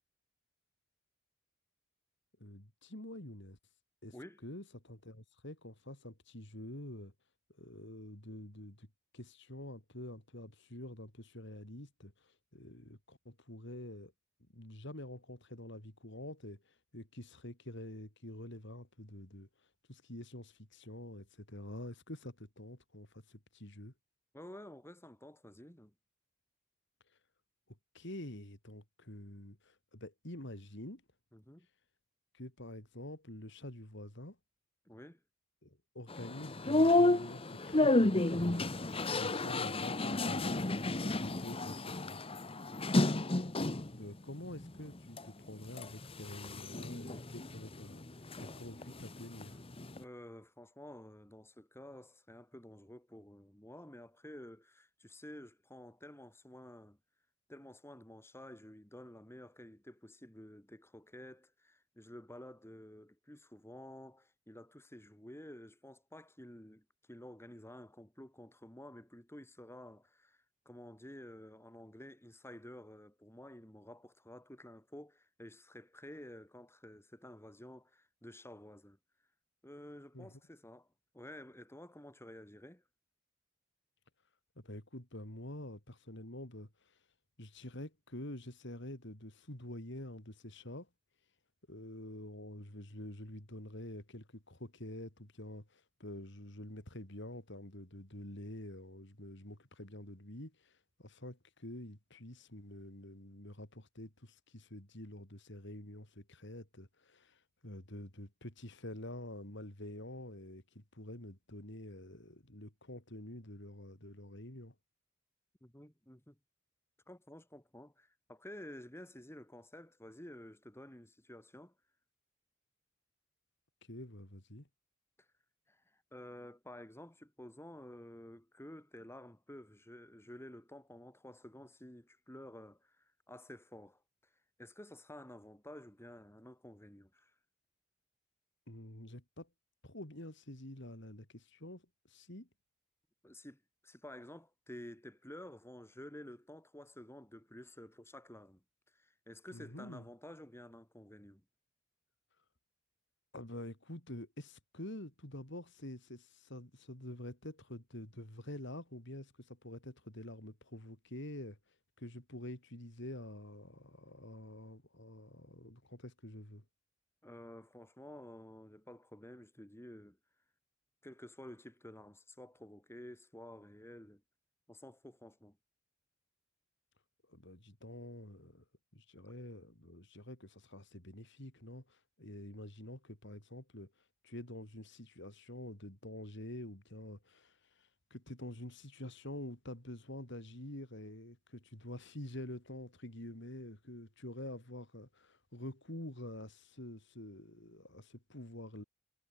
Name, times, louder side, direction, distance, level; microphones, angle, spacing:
voice 1, 2.4-3.6 4.0-4.2 4.4-7.1 7.5-8.9 9.1-14.1 14.4-19.5 19.9-23.9 27.7-31.0 32.3-34.4 35.6-42.2 43.9-48.0 48.4-49.6 80.1-80.4 84.6-87.0 87.4-90.9 91.7-114.7 123.9-124.7 138.7-139.5 139.8-141.8 142.1-142.5 149.5-150.0 153.3-161.6 162.0-166.6 177.3-178.6 178.9-183.9 184.2-198.8, left 1 dB, 60° left, 4.6 m, -47 dB
voice 2, 4.1-4.4 24.3-25.9 31.3-31.7 34.9-35.2 42.7-43.0 50.0-57.0 57.5-79.0 79.6-80.9 81.1-82.8 115.6-116.4 117.1-121.7 125.7-134.0 134.6-137.3 143.2-148.6 148.9-151.4 167.2-170.2 171.0-174.2 174.7-175.6, left 1 dB, 10° left, 3.6 m, -52 dB
sound 1, 36.1-44.0 44.4-45.2 45.7-48.6 48.8-50.0, left 2 dB, 30° left, 1.1 m, -31 dB
head